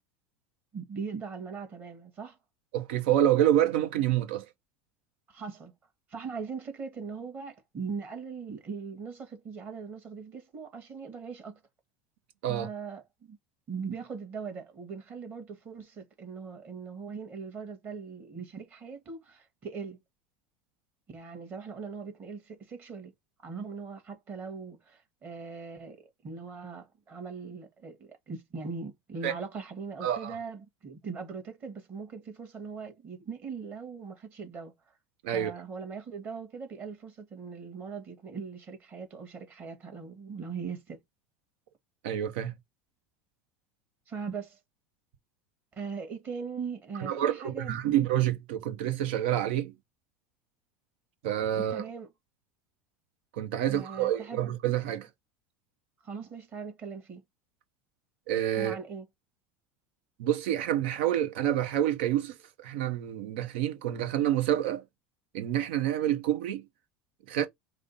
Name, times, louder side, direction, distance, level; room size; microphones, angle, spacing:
voice 1, 0.7-2.4 5.3-5.7 6.1-11.6 12.5-13.4 13.7-20.0 21.1-23.1 23.4-34.7 35.3-41.0 44.1-44.6 45.7-48.0 51.7-52.1 53.6-54.5 56.0-57.2 58.6-59.1, right 5 dB, 35° right, 1.6 m, -40 dB
voice 2, 2.7-4.4 12.4-12.7 29.2-29.3 30.0-30.4 35.2-35.5 42.0-42.5 47.0-49.7 51.2-51.8 53.3-55.1 58.3-58.8 60.2-64.8 65.3-66.7 67.3-67.5, right 11 dB, 80° right, 0.8 m, -28 dB
4.9 x 2.1 x 4.0 m
supercardioid pair, 125°, 6 cm